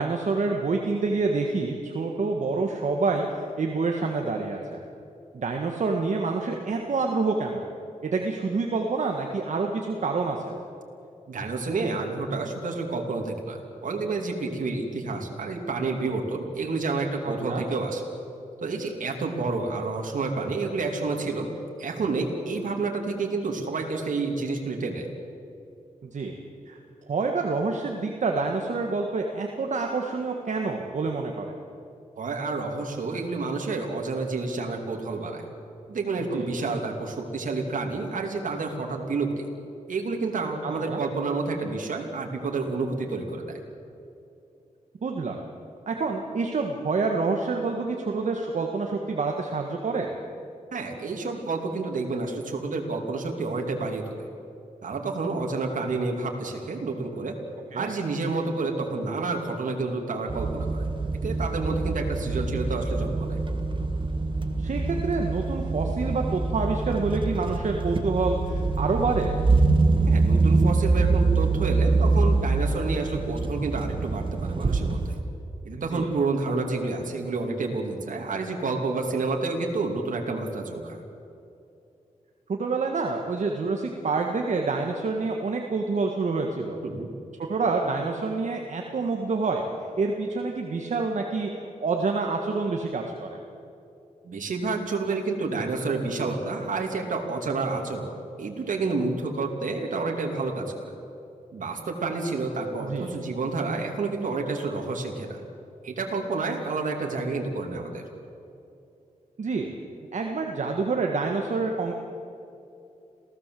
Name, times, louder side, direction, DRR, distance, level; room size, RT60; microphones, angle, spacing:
voice 1, 0.0-3.3 3.6-4.8 5.3-7.7 8.0-10.5 17.2-17.6 26.0-26.3 26.7-26.8 27.1-31.6 36.3-36.5 40.6-41.0 45.0-45.4 45.9-50.1 57.7-57.9 64.6-69.3 75.9-76.1 82.5-86.8 87.5-89.6 90.0-91.5 91.8-93.4 102.9-103.1 109.4-109.7 110.1-111.9, right 4 dB, 65° right, 2 dB, 1.8 m, -27 dB
voice 2, 11.3-18.0 18.6-21.5 21.8-25.1 32.2-35.5 35.9-39.4 39.9-43.6 50.7-54.3 54.8-57.4 57.7-60.9 61.2-63.4 70.1-75.2 75.6-81.0 86.8-87.1 94.2-98.1 98.4-101.0 101.5-105.4 105.8-108.0, right 3 dB, 85° right, 1 dB, 2.9 m, -29 dB
sound 1, 60.3-75.2, right 3 dB, 40° right, 1.6 m, -24 dB
27.5 x 16.5 x 7.8 m, 2.7 s
wide cardioid pair, 100°, 13 cm